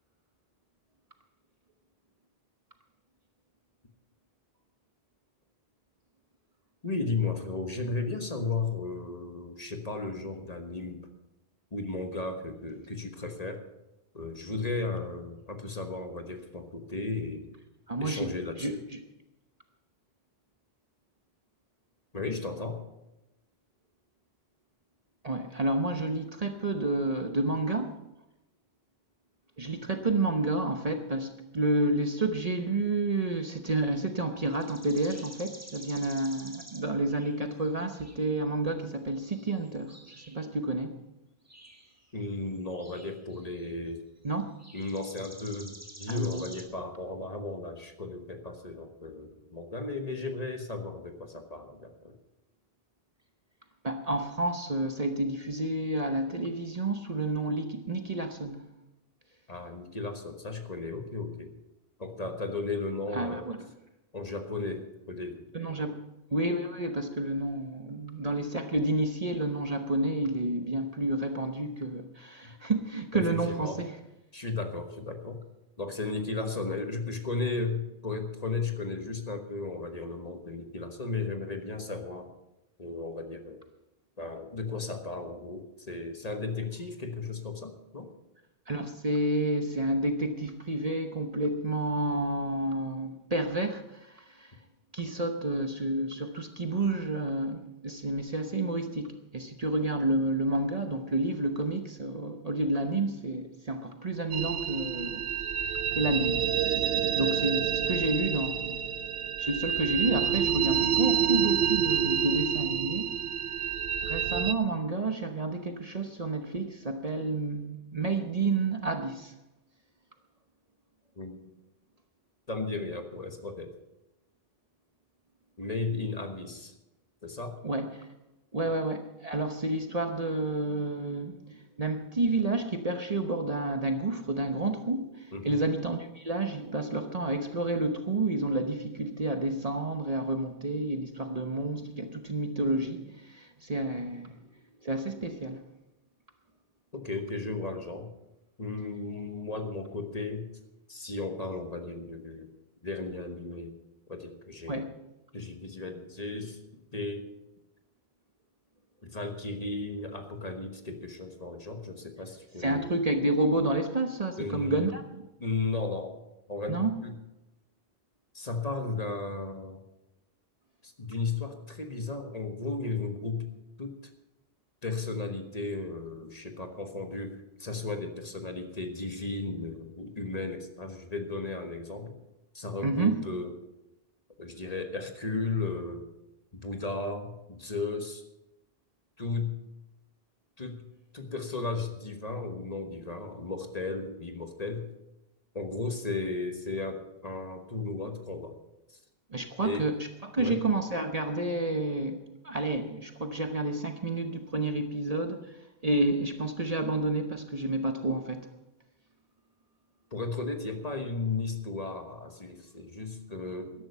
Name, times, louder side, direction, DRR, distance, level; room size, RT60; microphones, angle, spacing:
voice 1, 6.8-11.1 11.7-13.6 14.1-17.5 18.0-18.8 22.1-22.8 42.1-44.0 44.7-52.2 59.5-61.5 62.0-63.5 64.1-65.5 73.1-73.8 74.3-75.4 75.8-82.3 82.8-83.6 84.2-88.1 121.2-121.4 122.5-123.8 125.6-126.7 127.2-127.6 128.6-128.7 135.3-135.6 146.9-148.1 148.6-150.5 150.9-152.5 152.8-153.8 154.1-154.9 155.3-157.3 159.0-162.9 164.4-164.9 165.4-166.1 166.5-167.2 168.3-169.8 170.8-173.5 173.8-174.1 174.8-182.2 182.5-183.5 184.4-186.0 186.5-188.2 189.2-189.6 190.6-190.8 191.1-194.9 195.5-198.6 198.9-199.0 199.6-199.9 200.4-200.6 210.1-213.7, left 3 dB, 35° left, 5 dB, 1.4 m, -35 dB
voice 2, 17.9-18.3 18.6-19.0 25.2-28.0 29.6-41.0 44.2-44.5 46.1-46.5 53.8-58.6 63.1-63.6 65.5-65.9 66.3-73.9 88.7-94.5 94.9-105.3 105.9-106.5 107.2-108.9 109.4-113.1 114.0-119.3 127.6-128.1 128.5-144.4 144.8-145.6 154.7-154.9 162.6-165.0 166.7-167.0 182.8-183.2 199.3-200.0 200.2-208.5, right 2 dB, 35° right, 6 dB, 1.0 m, -30 dB
sound 1, 33.8-34.2 34.5-37.4 37.6-38.4 38.8-38.9 39.2-40.4 41.5-41.9 42.5-43.7 44.3-46.7, right 1 dB, 15° right, 1.4 m, -50 dB
sound 2, 104.3-114.5, right 9 dB, 65° right, 0.9 m, -28 dB
13.5 x 11.0 x 5.6 m, 0.92 s
omnidirectional pair, 1.1 m